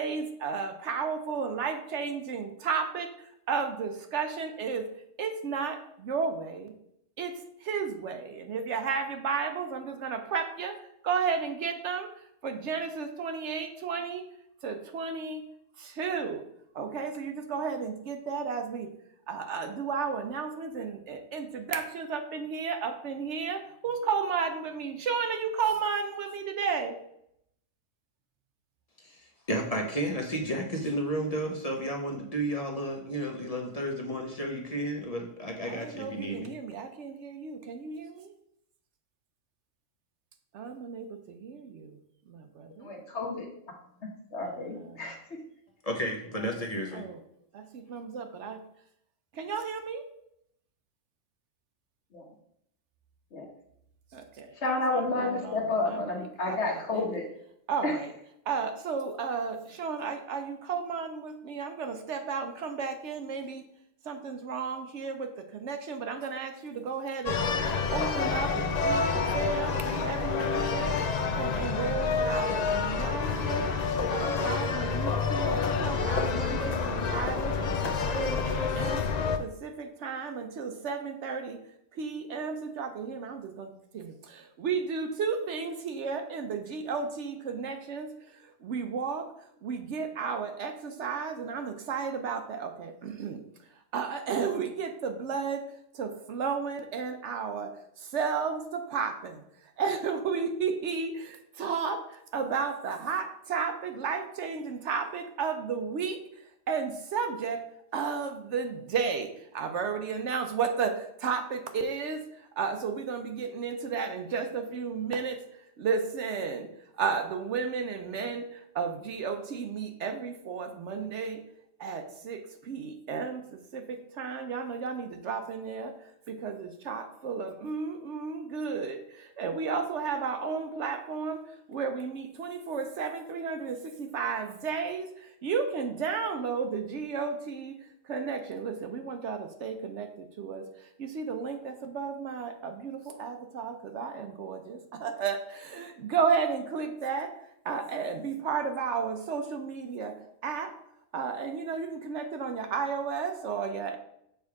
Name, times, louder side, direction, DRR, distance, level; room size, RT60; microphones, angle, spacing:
voice 1, 0.0-3.1 3.5-4.9 5.2-6.7 7.2-7.3 7.6-10.8 11.0-12.1 12.4-14.2 14.6-15.5 15.8-16.4 16.7-18.9 19.3-27.0 35.7-38.3 40.5-41.9 42.3-42.9 44.5-45.1 46.4-46.5 46.9-47.2 47.5-48.6 49.3-50.0 54.1-54.5 54.9-56.0 56.5-57.1 57.7-58.1 58.5-63.6 64.1-67.4 67.9-71.0 71.3-73.7 74.1-79.0 79.4-81.6 82.0-88.1 88.6-89.3 89.6-93.4 93.9-95.6 95.9-97.7 98.1-99.4 99.8-102.0 102.3-106.2 106.7-107.6 107.9-112.2 112.6-115.4 115.8-116.7 117.0-121.4 121.8-125.9 126.3-135.1 135.4-137.8 138.1-140.7 141.0-147.3 147.6-150.7 151.1-154.0, right 5 dB, 65° right, 7 dB, 0.9 m, -33 dB
voice 2, 29.5-36.5 45.8-47.1, right 1 dB, 35° left, 1 dB, 0.8 m, -32 dB
voice 3, 42.8-43.4 44.0-45.1 53.3-53.4 54.6-57.3 57.8-58.0, left 2 dB, 60° left, 1 dB, 1.4 m, -30 dB
sound 1, 67.3-79.4, left 5 dB, 75° left, 0.4 m, -28 dB
6.7 x 3.5 x 4.7 m, 0.74 s
omnidirectional pair, 1.4 m